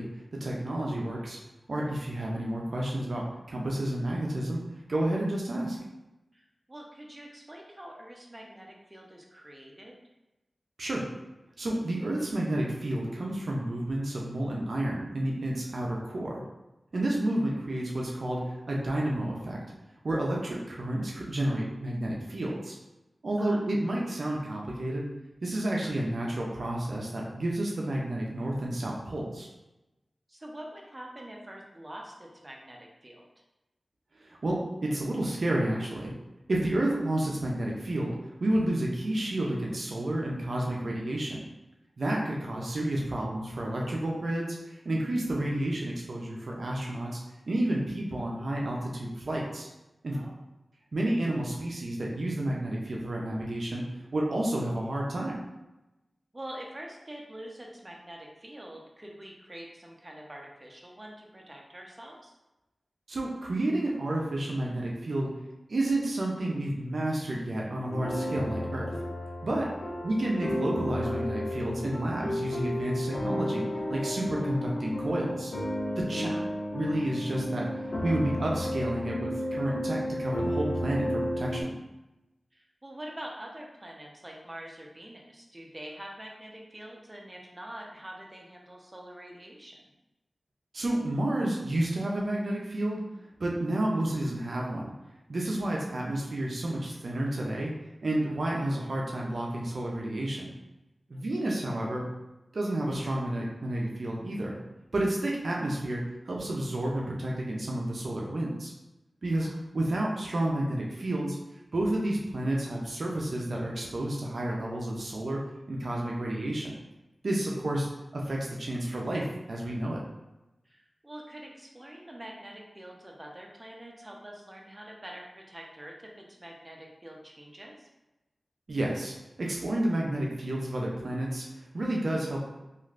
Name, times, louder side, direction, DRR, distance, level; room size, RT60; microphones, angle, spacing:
voice 1, 0.0-1.4 1.7-4.6 4.9-5.8 10.8-11.0 11.6-16.4 16.9-19.6 20.0-22.8 23.2-25.1 25.4-29.5 34.2-36.1 36.5-38.1 38.4-41.4 42.0-47.2 47.5-49.7 50.0-50.2 50.9-53.8 54.1-55.4 63.1-65.3 65.7-68.9 69.4-69.7 70.0-73.6 73.9-75.5 76.0-76.3 76.7-81.7 90.7-93.0 93.4-94.9 95.3-97.7 98.0-100.4 101.1-102.0 102.5-104.5 104.9-108.7 109.2-109.5 109.7-111.4 111.7-115.4 115.7-116.7 117.2-117.9 118.1-120.0 128.7-132.4, right 1 dB, 70° right, -2 dB, 0.5 m, -30 dB
voice 2, 6.7-10.0 23.4-23.7 30.3-33.3 50.1-50.4 56.3-62.3 76.3-76.4 82.5-89.9 101.1-101.2 109.4-109.6 120.6-127.9, right 1 dB, 30° right, -1 dB, 0.6 m, -45 dB
sound 1, 67.8-81.6, left 1 dB, 75° left, 0.6 m, -32 dB
3.1 x 2.4 x 2.4 m, 0.97 s
cardioid pair, 40°, 0 cm